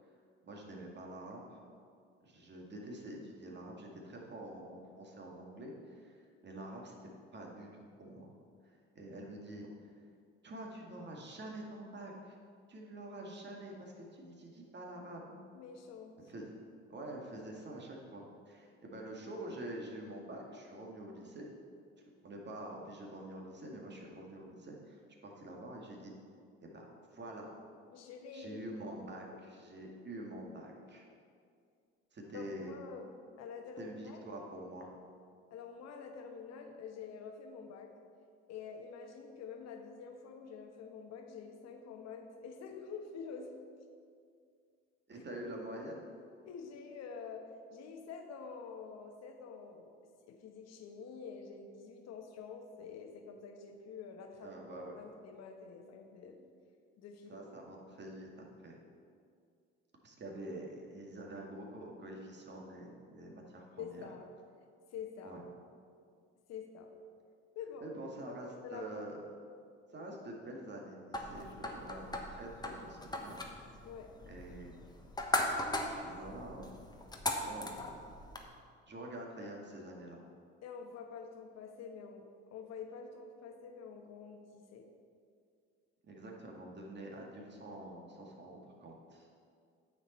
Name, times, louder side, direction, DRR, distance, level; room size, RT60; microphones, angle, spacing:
voice 1, 0.4-1.6 2.2-6.1 6.4-6.9 7.3-8.3 8.6-9.7 10.4-12.4 12.7-15.4 16.3-16.5 16.9-21.5 22.2-26.1 26.6-26.9 27.1-27.5 28.3-31.0 32.1-32.8 33.8-34.9 45.1-46.0 54.4-55.0 57.3-58.8 60.0-64.1 65.2-65.4 67.8-69.2 69.9-73.4 73.7-73.8 74.3-74.8 75.9-76.8 77.2-77.9 78.9-80.2 86.1-89.3, right 1 dB, 35° right, -1 dB, 2.1 m, -46 dB
voice 2, 15.5-16.1 27.9-28.6 32.3-34.3 35.5-37.9 38.5-43.5 45.1-45.2 46.4-49.9 50.3-56.5 57.0-57.4 63.8-64.3 64.9-65.4 66.5-66.9 67.5-67.9 68.6-69.0 73.8-74.1 80.6-84.9, left 6 dB, 60° left, 4 dB, 1.3 m, -47 dB
sound 1, 71.1-78.5, left 2 dB, 15° left, 1.1 m, -39 dB
9.4 x 6.6 x 4.4 m, 2.2 s
hypercardioid pair, 65°, 30 cm